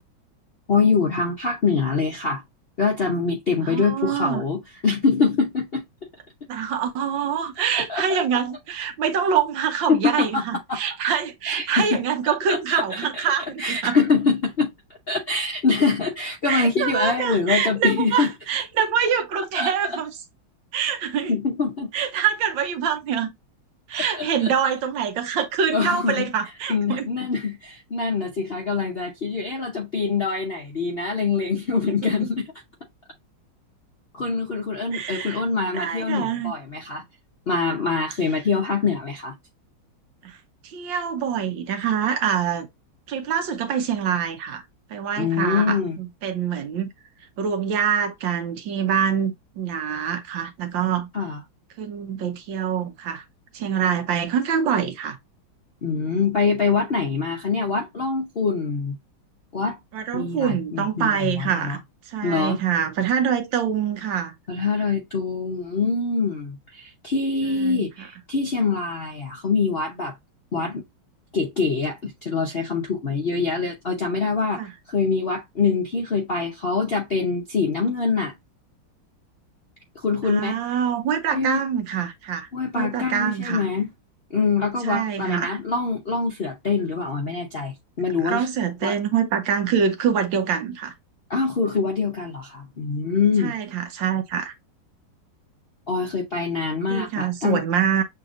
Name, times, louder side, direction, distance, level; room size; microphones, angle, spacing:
voice 1, 0.7-2.4 2.8-5.8 7.7-8.2 9.9-10.4 10.7-10.8 11.4-12.0 12.3-13.2 13.6-14.7 15.1-18.3 19.5-20.0 21.3-21.9 24.1-24.5 25.7-26.3 26.7-32.5 34.1-37.0 37.5-39.3 45.2-46.0 51.1-51.4 55.8-59.0 59.5-59.8 60.1-61.8 62.2-62.6 64.5-70.1 70.5-70.8 71.3-74.6 74.9-78.3 79.9-80.6 81.3-81.6 82.5-83.9 84.3-88.5 88.8-89.0 91.3-93.5 95.9-97.6, left 4 dB, 55° left, 0.6 m, -24 dB
voice 2, 3.6-4.4 6.5-14.0 16.5-20.1 20.7-21.3 21.9-23.3 23.9-27.1 32.2-32.3 34.9-35.4 35.7-36.5 40.2-40.4 40.6-42.7 43.1-44.6 44.9-46.9 47.4-51.1 51.8-53.2 53.5-55.2 59.9-61.8 62.1-64.4 67.5-68.1 74.6-74.7 80.2-82.5 82.7-83.7 84.8-85.6 88.2-90.9 93.4-94.5 96.9-98.0, right 7 dB, 70° right, 1.5 m, -25 dB
6.8 x 2.8 x 2.5 m
omnidirectional pair, 2.2 m